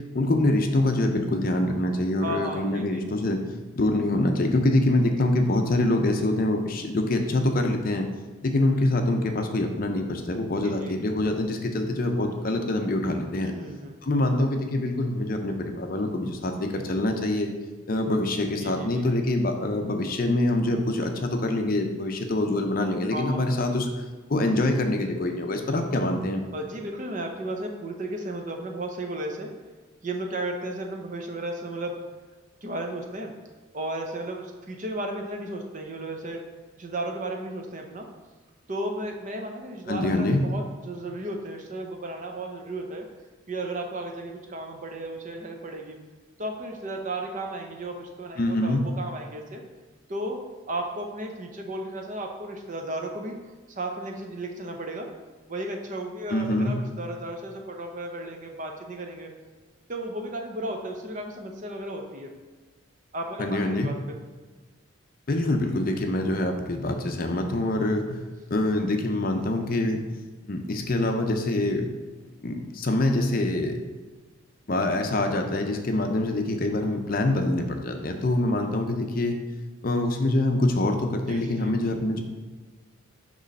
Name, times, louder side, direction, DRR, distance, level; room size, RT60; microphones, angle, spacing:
voice 1, 0.1-3.4 3.7-8.1 8.4-13.5 14.0-17.5 17.9-23.9 24.3-26.4 39.9-40.4 48.4-48.8 56.3-56.7 63.4-63.9 65.3-68.2 68.5-70.0 70.4-71.9 72.4-73.8 74.7-79.4 79.8-82.2, left 1 dB, 40° left, 4 dB, 0.5 m, -25 dB
voice 2, 2.2-3.0 8.7-8.9 10.6-10.9 13.4-13.9 18.6-19.0 23.1-23.4 26.5-29.5 30.0-32.1 32.6-33.4 33.7-36.5 36.8-38.1 38.7-43.1 43.5-46.0 46.4-49.6 50.1-53.4 53.7-55.1 55.5-59.3 59.9-62.3 63.1-64.2 68.0-68.2 78.6-78.9 81.3-81.7, right 1 dB, 35° right, 3 dB, 0.6 m, -34 dB
6.5 x 3.1 x 5.3 m, 1.3 s
head